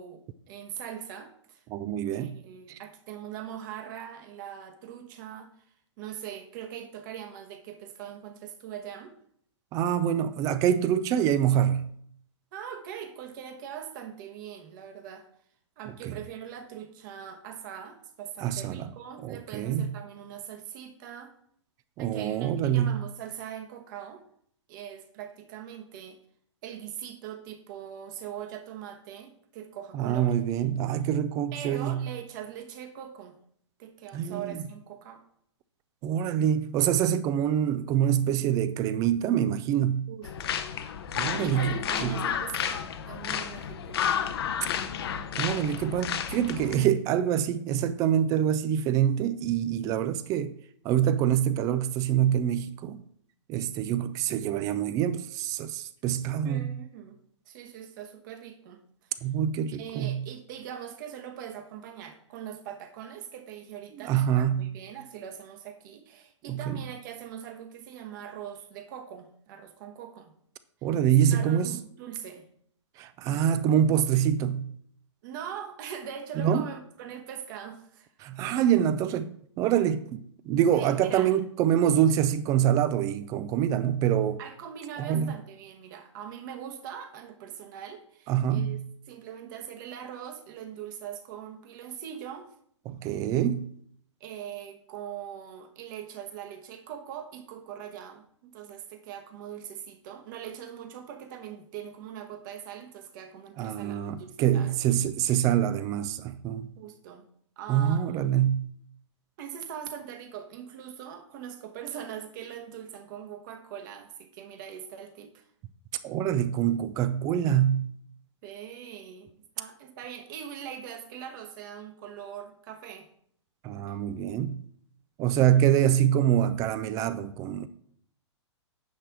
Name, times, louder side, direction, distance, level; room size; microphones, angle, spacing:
voice 1, 0.0-1.6 2.1-5.5 6.0-9.1 12.5-15.3 15.8-21.3 22.0-24.2 24.7-26.2 26.6-30.6 31.5-33.4 33.8-35.2 40.1-40.6 41.4-44.0 56.4-57.2 57.5-58.8 59.7-70.3 71.3-72.5 75.2-78.1 80.7-81.3 84.4-88.8 89.1-92.5 94.2-104.8 106.8-107.2 107.6-108.0 109.4-115.5 118.4-119.3 119.6-123.1 123.9-124.0 125.3-125.6, right 9 dB, 40° right, 1.2 m, -41 dB
voice 2, 1.7-2.4 2.7-2.8 9.7-11.9 15.9-16.0 18.4-18.9 19.2-19.9 22.0-23.1 29.9-32.1 34.1-34.6 36.0-40.1 41.2-41.7 42.0-42.2 45.4-50.6 50.8-53.0 53.5-56.8 59.2-60.2 64.0-64.8 66.5-66.8 70.8-71.7 73.0-74.7 76.4-76.7 78.2-84.4 85.0-85.3 88.3-88.9 92.9-93.7 103.6-106.7 107.7-108.7 116.0-117.9 123.6-124.6 125.2-127.7, right 10 dB, 20° right, 0.3 m, -25 dB
sound 1, 40.2-46.8, left 8 dB, 55° left, 0.8 m, -31 dB
10.0 x 3.4 x 6.0 m
figure-of-eight pair, 120°, 16 cm